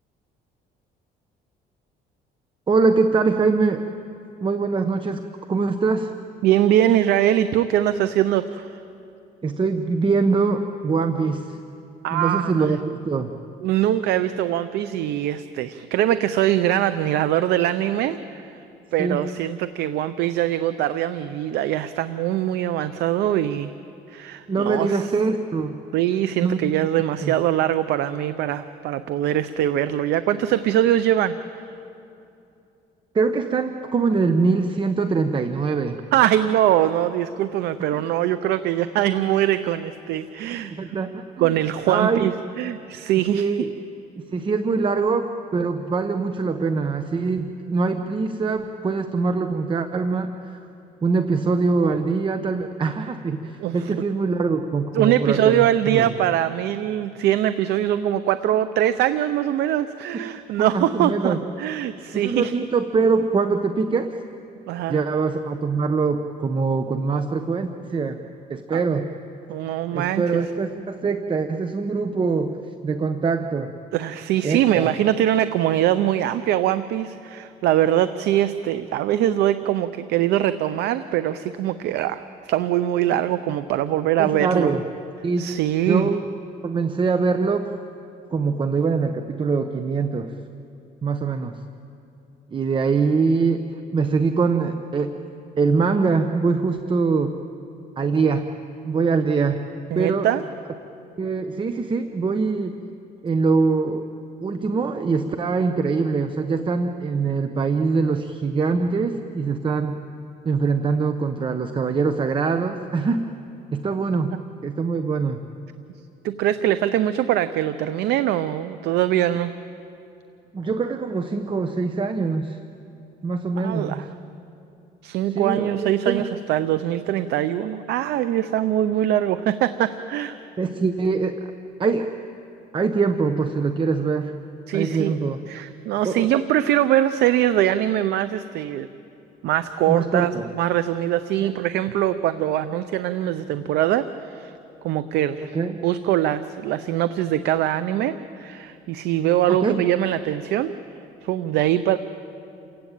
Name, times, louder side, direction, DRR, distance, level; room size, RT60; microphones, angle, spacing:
voice 1, 2.7-3.8 4.4-5.2 5.5-6.1 9.4-11.6 12.1-13.3 19.0-19.2 24.5-25.8 26.4-26.7 27.2-27.4 33.1-36.0 37.9-38.0 40.5-41.6 41.9-42.2 43.3-43.7 44.1-50.6 51.0-56.1 60.7-61.4 62.1-64.1 64.9-68.2 68.5-69.1 69.9-72.6 72.8-73.7 74.4-74.9 84.2-84.8 85.2-85.5 85.9-86.3 86.6-87.7 88.3-90.3 91.0-91.5 92.5-93.7 93.9-95.1 95.6-97.3 98.0-98.5 98.8-99.6 99.9-100.3 101.2-102.8 103.2-104.0 104.4-110.0 110.4-113.3 113.7-114.3 114.6-115.4 120.5-122.6 123.2-124.0 125.3-126.2 130.6-131.4 131.8-132.1 132.7-134.3 134.7-135.4 136.0-136.3 139.9-140.5 141.4-141.5 145.5-145.8 149.5-149.8, right 4 dB, 30° right, 8 dB, 1.0 m, -23 dB
voice 2, 6.4-8.8 12.0-12.7 13.6-18.5 18.9-23.7 24.1-25.1 25.9-31.3 36.1-40.7 41.4-43.5 53.6-53.9 54.9-62.5 64.7-65.0 68.7-68.8 69.5-70.4 73.9-84.7 85.4-86.1 99.9-100.4 116.2-119.5 123.5-124.1 125.0-130.4 134.7-135.2 135.5-138.9 139.4-144.5 144.8-145.6 145.8-150.7 151.2-152.0, right 12 dB, 80° right, 12 dB, 0.7 m, -22 dB
29.0 x 16.0 x 9.0 m, 2.7 s
cardioid pair, 110°, 17 cm